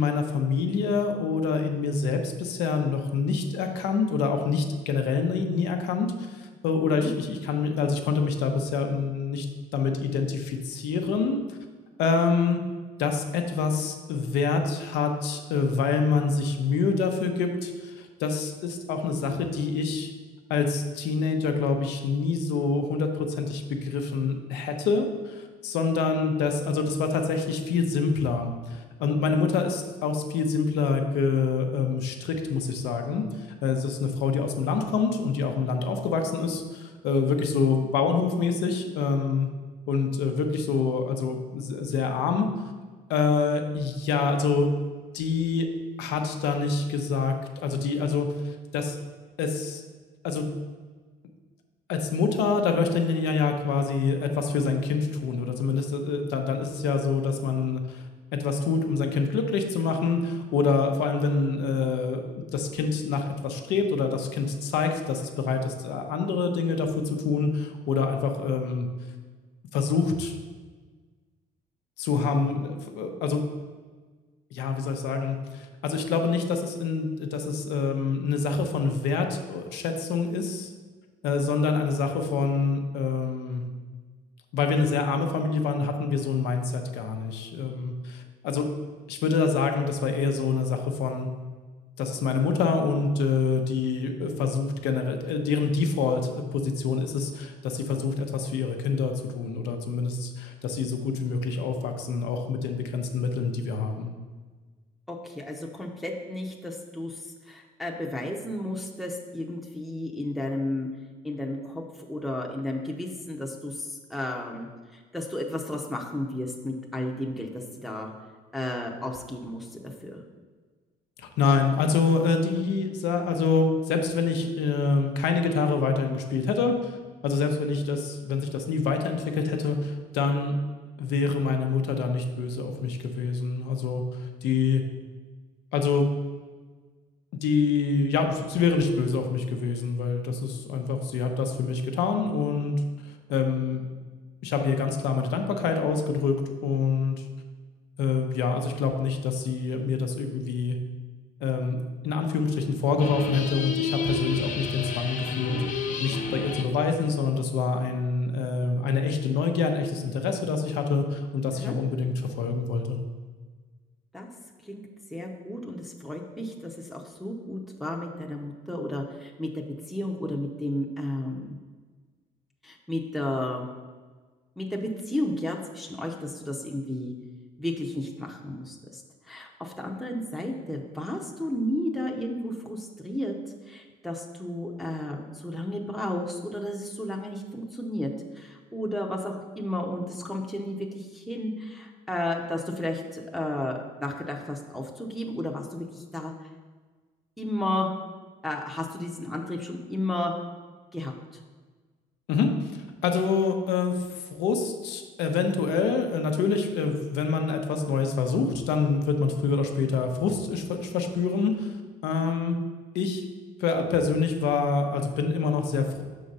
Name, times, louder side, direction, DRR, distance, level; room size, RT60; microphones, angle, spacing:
voice 1, 0.0-9.5 9.7-11.6 12.0-12.6 13.0-20.1 20.5-39.5 39.9-42.5 43.1-44.7 45.1-45.7 46.0-49.0 49.4-49.8 50.2-50.5 51.9-58.0 58.3-68.9 69.7-70.3 72.0-73.4 74.5-80.7 81.2-83.7 84.5-88.7 89.1-91.3 92.0-104.1 121.2-127.0 127.2-130.5 131.0-134.8 135.7-136.1 137.4-142.8 143.3-143.8 144.4-147.3 148.0-150.8 151.4-151.8 152.0-163.0 202.3-202.5 203.0-211.8 212.0-212.6 212.9-213.2 213.6-216.0, left 5 dB, 90° left, 5 dB, 0.8 m, -26 dB
voice 2, 105.1-110.9 111.2-111.8 112.1-118.1 118.5-120.2 161.5-161.7 164.1-164.3 164.6-164.8 165.1-171.6 172.6-173.7 174.6-177.1 177.6-183.3 183.7-196.3 197.4-197.9 198.4-200.3 200.9-201.1, left 1 dB, ahead, -1 dB, 0.6 m, -33 dB
sound 1, 153.0-156.8, left 4 dB, 50° left, 0.6 m, -30 dB
6.2 x 3.9 x 5.4 m, 1.4 s
cardioid pair, 110°, 17 cm